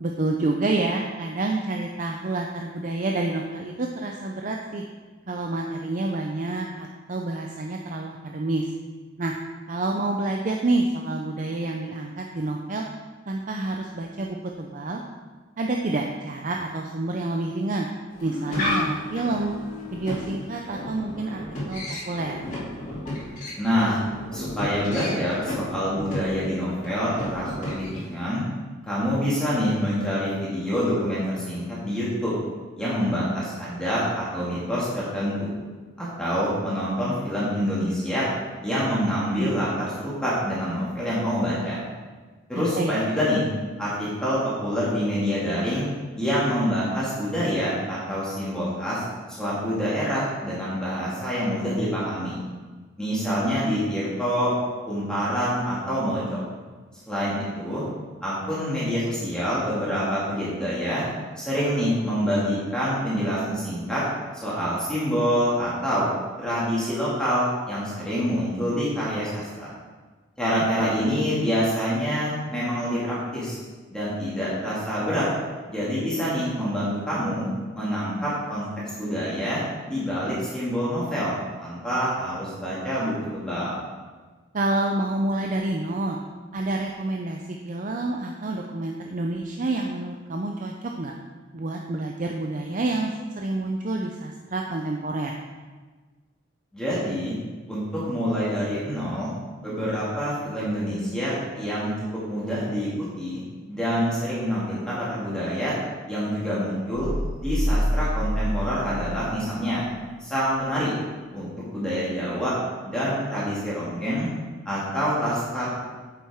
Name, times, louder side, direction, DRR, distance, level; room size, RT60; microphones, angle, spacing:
voice 1, 0.0-4.8 5.3-8.7 9.2-9.3 9.7-12.8 13.3-15.0 15.6-17.9 18.2-19.5 19.9-21.4 21.7-22.4 42.5-43.0 84.5-86.2 86.5-91.1 91.5-95.3, right 2 dB, 40° right, 1 dB, 0.5 m, -28 dB
sound 1, 18.1-28.1, left 1 dB, 35° left, 2.5 m, -33 dB
voice 2, 23.6-24.0 24.3-28.4 28.8-32.3 32.8-35.6 36.0-38.3 38.6-41.8 42.5-43.4 43.8-45.9 46.2-49.0 49.4-52.4 53.0-54.5 54.9-56.4 57.1-57.8 58.2-61.0 61.4-64.0 64.4-66.1 66.4-69.7 70.4-73.6 73.9-75.3 75.7-77.5 77.7-78.7 79.0-79.6 79.9-83.8 96.7-97.4 97.7-99.3 99.6-103.4 103.7-105.7 106.1-107.1 107.4-109.8 110.2-110.9 111.3-112.5 112.8-114.3 114.7-115.7, equal, 5° left, -9 dB, 2.0 m, -26 dB
sound 2, 106.9-109.5 109.8-110.0, equal, 55° right, 2.3 m, -26 dB
8.9 x 7.4 x 3.6 m, 1.3 s
head